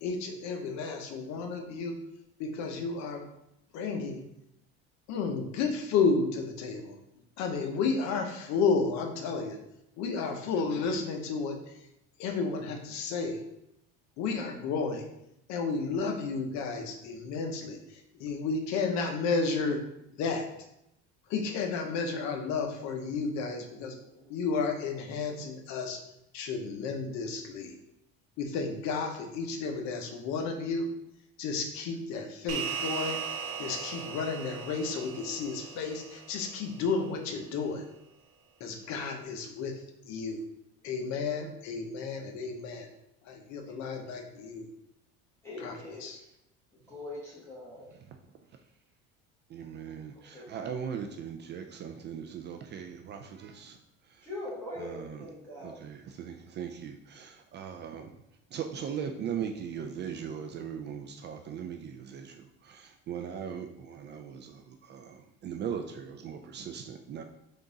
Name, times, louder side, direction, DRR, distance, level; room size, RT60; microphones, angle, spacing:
voice 1, 0.0-2.0 2.4-3.2 3.7-4.2 5.1-6.9 7.4-9.6 10.0-11.7 12.2-13.4 14.2-15.1 15.5-19.8 20.2-20.5 21.3-23.9 24.3-26.0 26.3-27.7 28.4-30.9 31.4-37.8 38.6-40.4 40.8-42.9 43.2-44.7 45.6-46.2, left 4 dB, 65° left, 4 dB, 0.9 m, -32 dB
voice 2, 23.8-24.2 38.8-39.0 43.7-44.0 45.4-46.0 46.9-47.9 50.3-50.5 54.2-55.7, left 1 dB, 10° left, -8 dB, 1.6 m, -42 dB
sound 1, 32.5-37.1, right 6 dB, 75° right, 1.3 m, -38 dB
voice 3, 49.5-53.8 54.1-54.3 54.8-55.3 55.6-58.1 58.5-67.2, right 7 dB, 35° right, 5 dB, 0.4 m, -39 dB
3.8 x 3.6 x 3.9 m, 0.82 s
cardioid pair, 125°, 30 cm